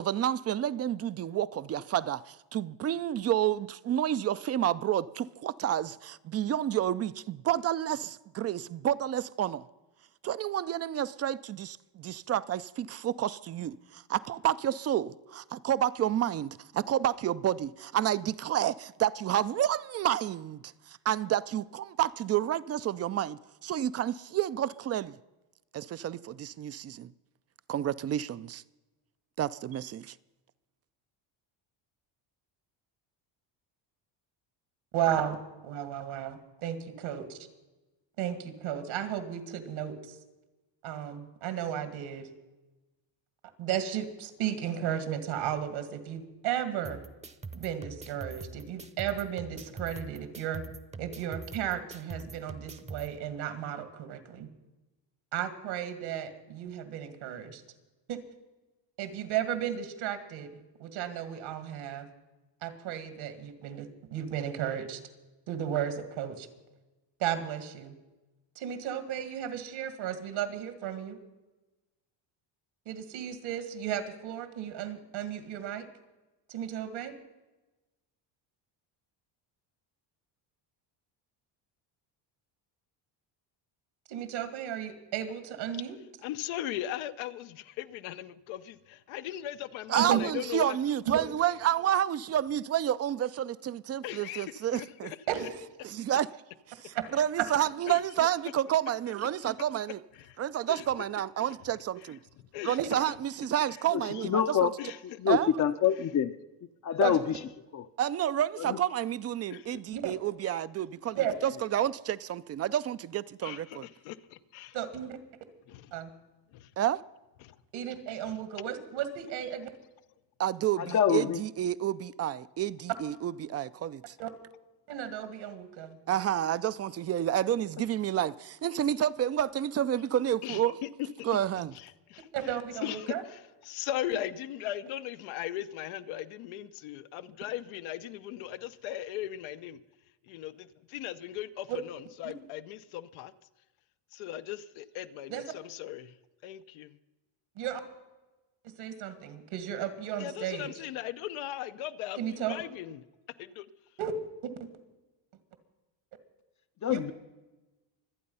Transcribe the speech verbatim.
announcement. Let them do the work of their Father to bring your noise, your fame abroad to quarters beyond your reach. Borderless grace, borderless honor. To anyone the enemy has tried to dis- distract, I speak focus to you. I call back your soul. I call back your mind. I call back your body. And I declare that you have one mind and that you come back to the rightness of your mind so you can hear God clearly, especially for this new season. Congratulations. That's the message. Wow, wow, wow, wow. Thank you, Coach. Thank you, Coach. I hope we took notes. Um, I know I did. That should speak encouragement to all of us. If you've ever been discouraged, if you've ever been discredited, if your if your character has been on display and not modeled correctly, I pray that you have been encouraged. If you've ever been distracted, which I know we all have, I pray that you've been you've been encouraged through the words of Coach. God bless you. Timmy Tope, you have a share for us. We'd love to hear from you. Good to see you, sis. You have the floor. Can you un- unmute your mic? Timmy Tope? Timmy Tope, are you able to unmute? I'm sorry, I, I was driving and I'm confused. I didn't raise up my mic. How will she unmute? When, when, how will she unmute when your own version is Timmy Tope? Ranisa, Ranisa, you can call my name. Ranisa, call my name. Ranisa, just call my name. I want to check something. Ranisa, Missus Hanks, call my name. I just want to check. No, she can call Eden. Ada Obi should call. Uh, no, Ranisa, call my middle name. A D A O B I Ado. Because yeah. Just because I want to check something. I just want to get it on record. So, uh, huh? Eden A Onwuka. What's, what's the A again? Adobe. A D A O B I. A D A O B I. Call it. Adobe Onwuka. Uh-huh. I just want to hear it. I don't, it's giving me life. Go ahead. Adobe Onwuka. Sorry, I didn't. I don't know if my I raised my hand, but I didn't mean to. I'm driving. I didn't even know. I just started hearing my name. You know, the thing has been going off and on, so I, I missed some parts. So I just heard my name. So I'm sorry. Thank you. You're up to say something because you're up. You're on yeah, stage. That's what I'm saying. I don't know how I got there. I'm driving. I don't. Just,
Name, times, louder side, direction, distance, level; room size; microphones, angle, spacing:
voice 1, 0.0-9.6 10.2-20.6 20.9-25.1 25.7-27.1 27.7-28.6 29.4-30.1 89.9-95.1 95.8-96.3 96.8-100.0 100.4-102.2 102.6-104.7 105.3-105.5 108.0-113.8 116.8-117.0 120.4-124.1 126.1-130.8 131.3-131.7, right 11 dB, 35° right, 0.4 m, -30 dB
voice 2, 34.9-35.4 35.6-37.4 38.2-40.2 40.8-42.3 43.6-47.0 47.5-50.6 51.0-54.5 55.3-57.6 58.1-58.2 59.0-60.5 60.8-62.1 62.6-65.0 65.5-66.5 67.2-68.0 68.6-71.2 72.9-75.9 76.5-77.1 84.1-86.0 90.0-90.2 91.1-91.2 95.3-95.5 97.4-97.5 102.8-102.9 107.0-107.2 109.9-110.1 111.1-111.4 114.7-115.2 115.9-116.1 117.7-119.7 124.2-124.3 124.9-126.0 132.3-133.2 141.7-141.8 145.3-145.4 147.6-147.8 148.6-150.7 152.2-152.6 154.0-154.1 154.4-154.7 156.9-157.0, right 10 dB, 75° right, 2.2 m, -34 dB
sound 1, 46.8-53.1, right 4 dB, 15° right, 0.7 m, -44 dB
voice 3, 86.2-90.8 94.0-95.2 97.9-98.0 100.2-100.4 100.7-101.1 102.4-103.0 104.8-105.2 109.5-109.8 113.4-114.8 115.7-115.9 116.5-116.7 117.4-117.6 118.2-118.3 130.4-130.9 131.2-131.3 131.7-132.3 132.8-139.8 140.2-143.3 144.1-146.2 146.4-147.0 150.2-153.0 153.4-153.7, left 12 dB, 85° left, 0.8 m, -38 dB
voice 4, 103.9-104.8 105.2-106.3 106.8-107.2 107.7-107.9 108.6-108.8 120.8-121.4 156.8-157.1, left 9 dB, 40° left, 0.6 m, -26 dB
24.0 x 8.6 x 5.5 m
cardioid pair, 120°, 47 cm